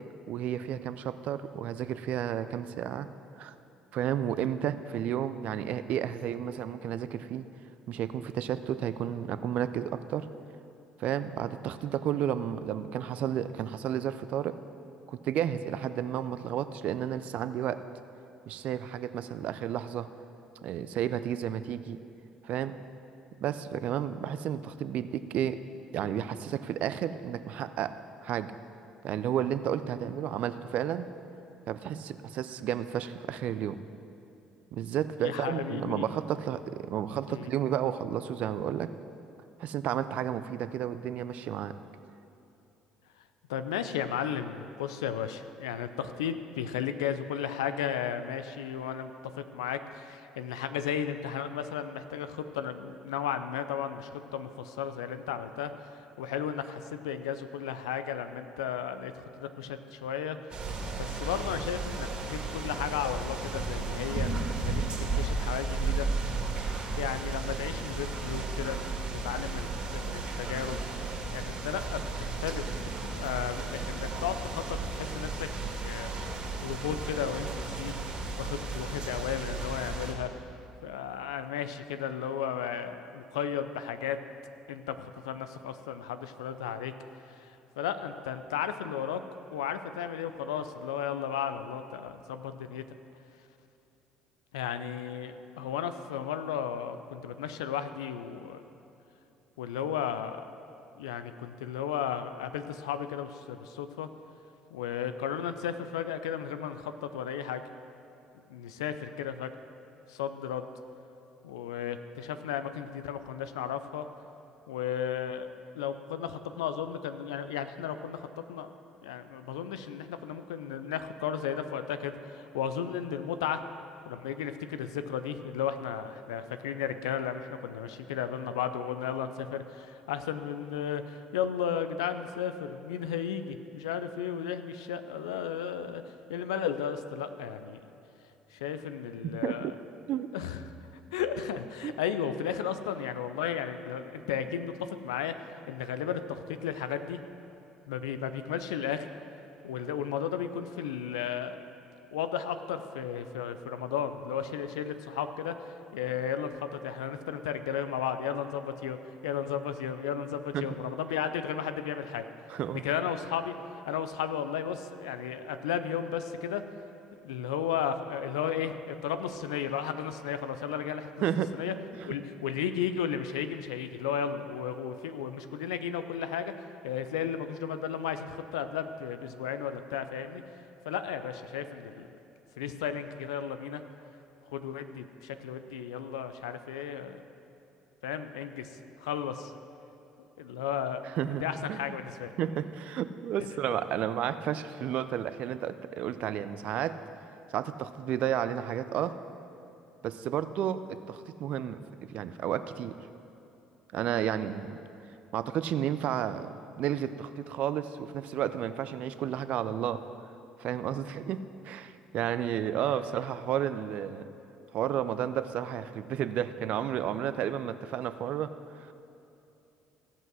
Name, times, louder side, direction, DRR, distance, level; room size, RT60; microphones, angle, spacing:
voice 1, 0.3-3.1 3.4-3.5 3.9-7.5 7.9-10.3 11.0-14.6 15.1-17.8 18.5-20.1 20.6-22.0 22.4-22.7 23.4-25.6 25.9-27.9 28.2-28.5 29.0-31.1 31.7-33.8 34.7-38.9 39.6-41.7 139.4-139.7 140.1-140.3 141.8-141.9 160.5-160.6 162.5-162.8 171.2-171.6 191.0-191.8 192.4-197.0 197.5-199.2 200.0-203.0 203.9-204.8 205.3-206.5 206.8-210.0 210.6-211.4 211.6-214.3 214.7-218.9, right 10 dB, 60° right, 12 dB, 0.5 m, -32 dB
voice 2, 35.2-36.1 37.3-37.5 43.5-64.8 65.2-66.1 66.6-68.8 69.2-69.7 69.9-70.8 71.3-72.7 73.1-75.5 75.8-76.1 76.6-77.9 78.4-80.3 80.8-84.2 84.7-86.9 87.3-89.2 89.5-92.8 94.5-98.6 99.6-100.4 101.0-104.1 104.7-107.6 108.5-109.5 110.1-110.7 111.4-114.1 114.7-115.5 115.8-118.7 119.0-123.6 124.1-136.0 136.3-137.9 138.5-139.7 140.3-140.6 141.1-145.4 145.7-147.2 147.9-149.1 149.6-151.6 152.1-159.0 159.2-162.2 162.8-163.6 163.9-166.6 167.2-171.2 171.5-171.7 172.1-176.6 176.8-180.4 180.9-182.1 182.6-183.8 184.5-187.2 188.0-189.5 190.4-191.0 191.4-192.3, left 9 dB, 80° left, 11 dB, 0.4 m, -34 dB
sound 1, 60.5-80.1, right 3 dB, 40° right, 2.2 m, -34 dB
16.0 x 5.6 x 6.1 m, 2.9 s
hypercardioid pair, 55°, 3 cm